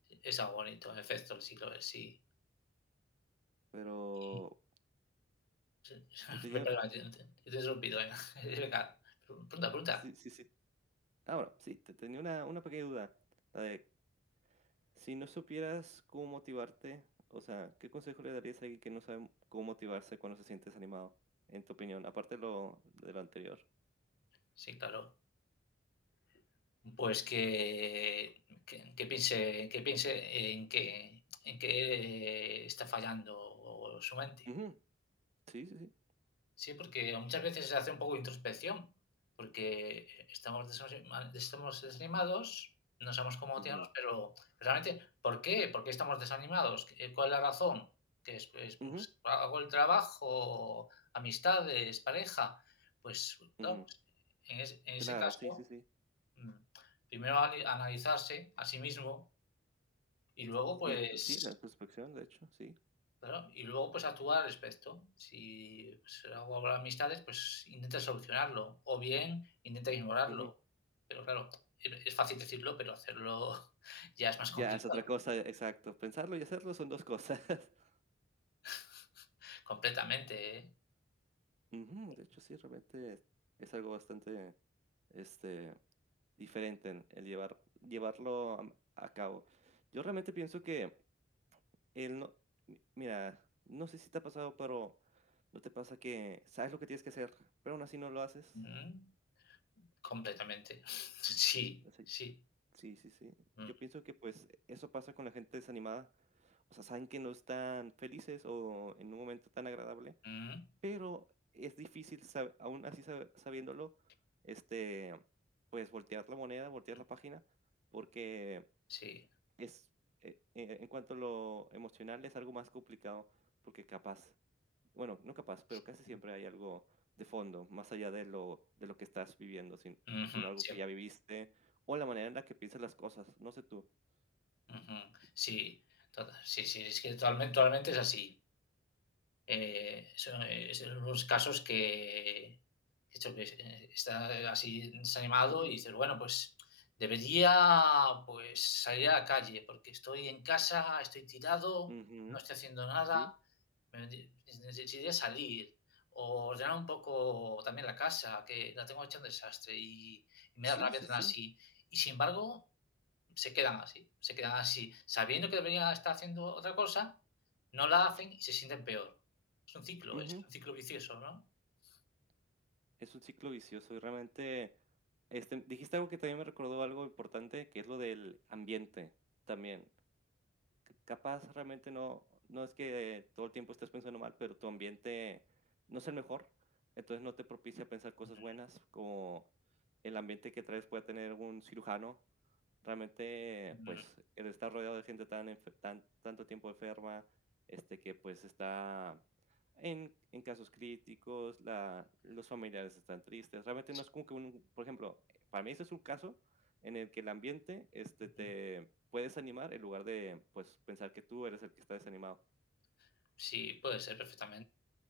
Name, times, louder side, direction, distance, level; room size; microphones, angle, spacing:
voice 1, 0.2-2.1 4.3-4.4 5.8-8.9 9.3-10.1 24.6-25.1 26.8-28.3 28.7-31.2 31.4-34.5 36.6-38.9 39.4-42.7 43.0-47.9 48.2-50.9 51.1-52.6 53.0-53.8 54.5-55.6 56.4-59.2 60.4-61.5 63.2-70.5 71.1-71.5 71.8-74.6 74.9-75.0 78.6-80.7 98.6-99.1 100.0-101.8 102.1-102.4 103.6-103.7 110.2-110.7 118.9-119.2 130.1-130.8 134.7-135.8 136.1-138.3 139.5-142.5 143.1-151.9 152.3-153.4 153.9-155.7 156.2-161.5 161.9-162.6 163.4-167.1 167.7-169.1 169.7-170.3 170.7-171.4 193.8-194.0 213.4-214.6, left 5 dB, 60° left, 0.8 m, -37 dB
voice 2, 3.7-4.5 6.3-6.7 10.0-10.1 11.3-13.1 13.5-13.8 15.0-21.1 21.5-23.6 34.5-34.8 35.5-35.9 43.6-43.9 48.8-49.1 53.6-53.8 55.0-55.8 60.9-62.7 70.3-70.5 74.6-77.9 81.7-83.2 83.6-84.5 85.1-85.8 86.4-87.6 87.8-91.0 92.0-92.3 92.7-94.9 95.5-98.6 102.7-103.3 103.6-106.1 106.4-110.1 110.8-111.2 111.5-113.9 114.4-115.2 115.7-117.4 117.9-118.7 119.6-119.8 120.2-123.3 123.7-124.3 124.9-126.8 127.2-130.0 130.3-133.8 145.6-145.7 151.9-152.4 153.1-153.3 160.6-161.3 170.1-170.5 173.0-174.7 175.3-179.1 179.5-179.8 181.1-182.2 182.5-185.4 185.9-186.5 187.1-189.4 190.0-192.2 192.8-195.6 195.8-197.2 197.7-199.2 199.8-205.2 205.5-206.3 206.8-208.9 209.1-212.4, right 3 dB, 35° right, 0.5 m, -45 dB
10.5 x 7.2 x 2.9 m
head